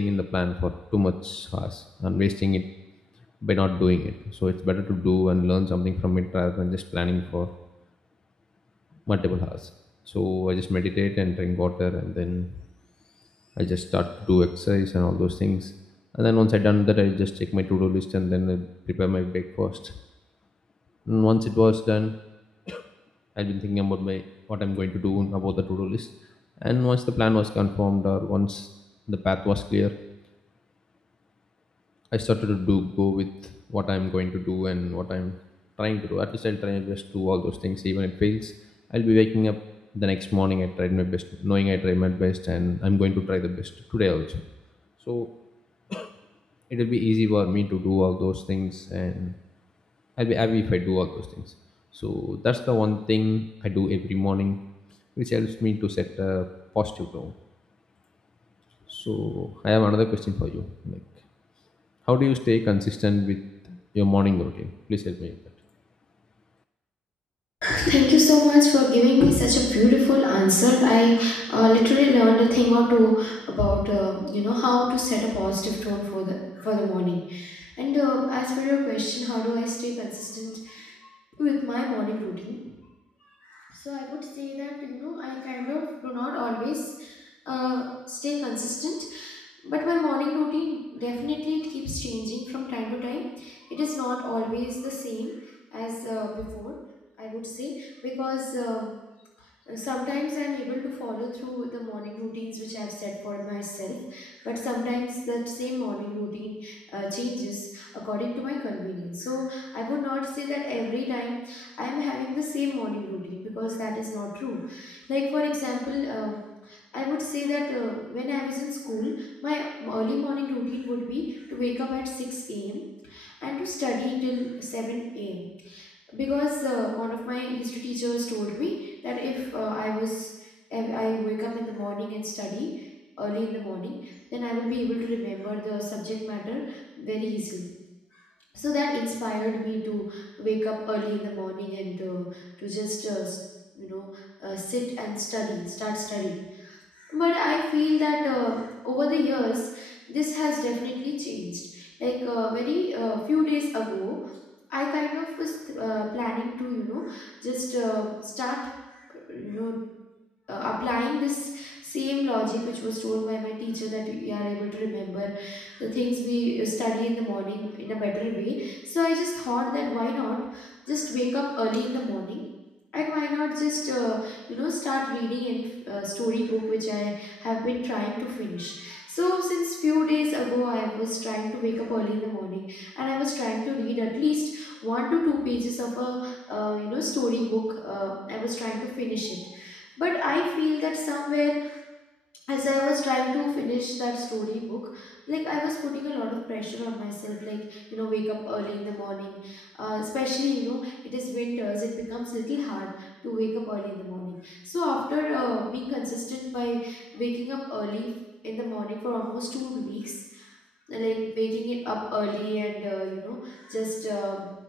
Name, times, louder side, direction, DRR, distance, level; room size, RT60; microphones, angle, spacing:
voice 1, 0.0-2.6 3.4-7.5 9.1-9.7 10.1-12.5 13.6-15.7 16.2-19.9 21.1-22.1 22.7-22.8 23.4-24.2 24.5-26.1 26.6-28.7 29.1-29.9 32.1-33.3 33.7-35.4 35.8-38.5 38.9-39.6 39.9-44.4 45.1-45.3 45.9-46.1 46.7-49.3 50.2-51.3 51.9-54.6 55.2-56.5 56.8-57.3 58.9-61.0 62.1-63.4 63.7-65.4, left 3 dB, 25° left, 9 dB, 0.3 m, -24 dB
voice 2, 67.6-81.0 81.4-82.6 83.4-96.7 97.2-98.9 99.7-116.4 116.7-122.8 123.1-130.3 130.7-132.9 133.2-137.7 138.5-143.4 143.7-154.1 154.7-159.0 159.3-159.8 160.5-172.4 172.9-191.8 192.5-208.1 208.4-210.5 210.9-214.5, left 2 dB, 90° left, -3 dB, 3.1 m, -27 dB
9.7 x 5.7 x 6.6 m, 1.1 s
wide cardioid pair, 170°, 3 cm